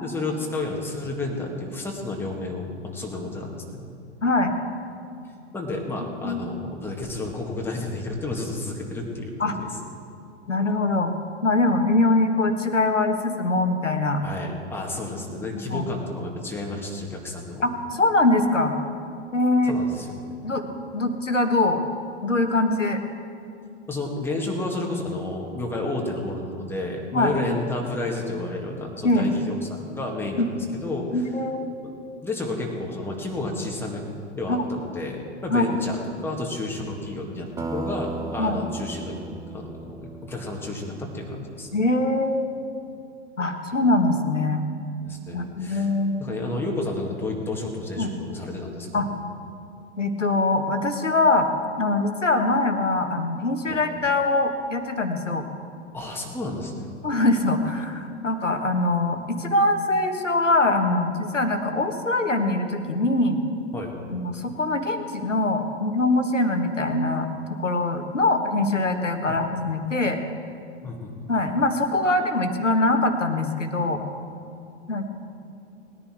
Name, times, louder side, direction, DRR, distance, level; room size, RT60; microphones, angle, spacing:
voice 1, 0.0-3.6 5.5-9.7 14.2-17.6 19.6-20.3 23.9-31.2 31.8-31.9 32.2-34.0 34.4-39.1 39.6-41.7 45.0-45.9 46.2-49.1 53.7-53.8 55.9-57.0 63.7-63.9 69.3-69.4 70.8-71.1, left 2 dB, 5° left, -1 dB, 2.2 m, -31 dB
voice 2, 4.2-4.5 6.2-6.4 9.4-9.6 10.5-11.1 11.4-14.2 15.7-15.8 17.6-18.8 19.3-19.8 20.4-20.6 20.9-21.8 22.2-23.0 27.1-27.3 29.0-29.3 30.4-30.5 31.1-31.7 34.5-34.6 35.5-35.6 38.4-38.6 41.7-42.6 43.4-44.6 45.3-46.2 48.0-48.1 48.9-49.1 50.0-51.5 51.8-55.4 57.0-63.4 64.1-67.3 67.6-70.2 71.3-74.0 74.9-75.1, left 2 dB, 85° left, 6 dB, 1.4 m, -23 dB
sound 1, 37.6-41.9, right 2 dB, 10° right, 0.6 m, -36 dB
19.5 x 10.5 x 4.5 m, 2.4 s
figure-of-eight pair, 100°, 36 cm